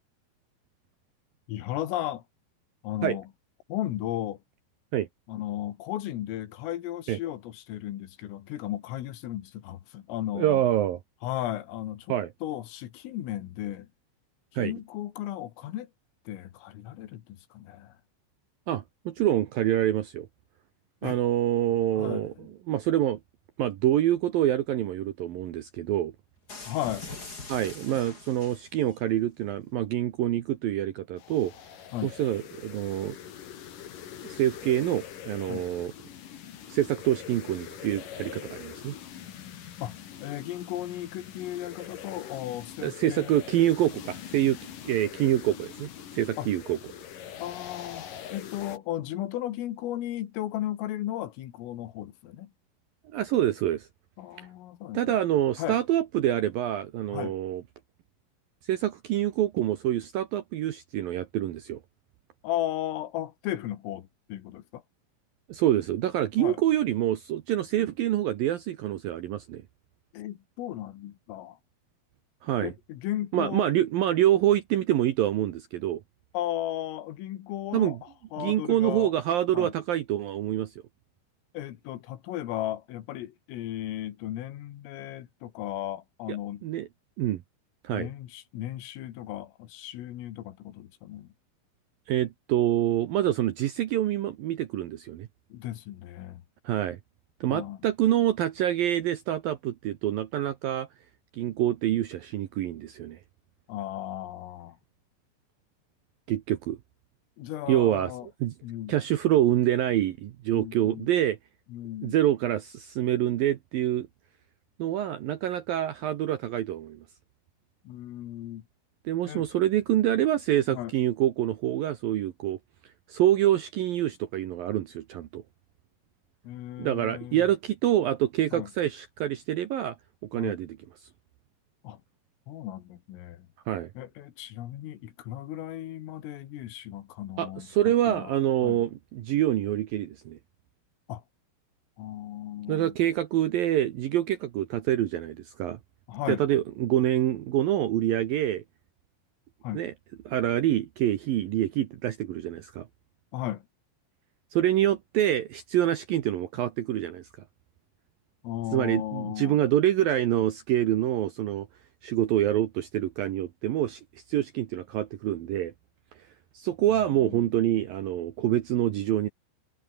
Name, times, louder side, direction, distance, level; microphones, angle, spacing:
voice 1, 1.5-2.2 2.8-3.3 3.7-4.4 5.3-10.6 11.2-12.1 12.4-13.9 14.5-15.9 16.3-18.0 21.0-21.2 22.0-22.5 26.7-27.1 31.9-32.1 35.5-35.7 39.8-43.4 46.4-46.5 47.4-48.0 48.3-52.5 54.2-55.2 55.6-55.8 57.1-57.3 62.4-64.8 66.4-66.6 70.1-71.6 72.6-73.7 76.3-78.0 78.3-79.1 79.5-79.7 81.5-86.7 87.9-91.3 95.5-96.4 97.5-97.8 103.7-104.8 107.4-108.3 108.6-109.0 110.5-111.1 111.7-112.2 117.9-118.6 119.3-119.5 120.7-120.9 126.4-127.5 128.5-128.7 130.4-130.6 131.8-132.0 132.5-133.5 134.0-137.7 138.1-138.3 138.6-138.8 141.1-141.2 142.0-143.0 146.1-146.5 149.6-149.8 153.3-153.6 158.4-159.6 167.0-167.5, left 13 dB, 80° left, 4.5 m, -35 dB
voice 2, 10.4-11.0 12.1-12.3 14.6-14.7 18.7-20.3 21.0-22.3 22.7-23.2 23.6-26.1 27.5-31.5 32.0-33.2 34.2-35.9 36.7-38.9 42.8-44.6 44.8-45.9 46.1-46.8 53.1-53.9 54.4-54.5 54.9-57.6 58.7-61.8 65.5-69.6 72.4-72.7 73.3-76.0 77.7-78.0 78.4-80.7 86.3-86.4 86.6-86.9 87.2-87.4 87.8-88.1 92.1-95.3 96.6-97.0 97.4-100.9 101.4-103.2 106.3-106.8 107.7-108.1 108.4-108.5 108.9-111.4 112.0-114.1 114.8-117.0 119.1-122.6 123.1-125.4 126.8-130.0 130.3-130.7 133.7-133.9 137.4-140.4 142.7-145.8 146.3-148.6 149.7-149.9 150.3-152.9 154.5-157.2 158.7-161.7 162.0-164.0 164.3-165.7 166.5-169.3, right 12 dB, 85° right, 2.0 m, -26 dB
sound 1, 26.5-28.9, left 3 dB, 20° left, 4.0 m, -42 dB
sound 2, 31.2-48.8, left 9 dB, 55° left, 3.0 m, -43 dB
omnidirectional pair, 5.8 m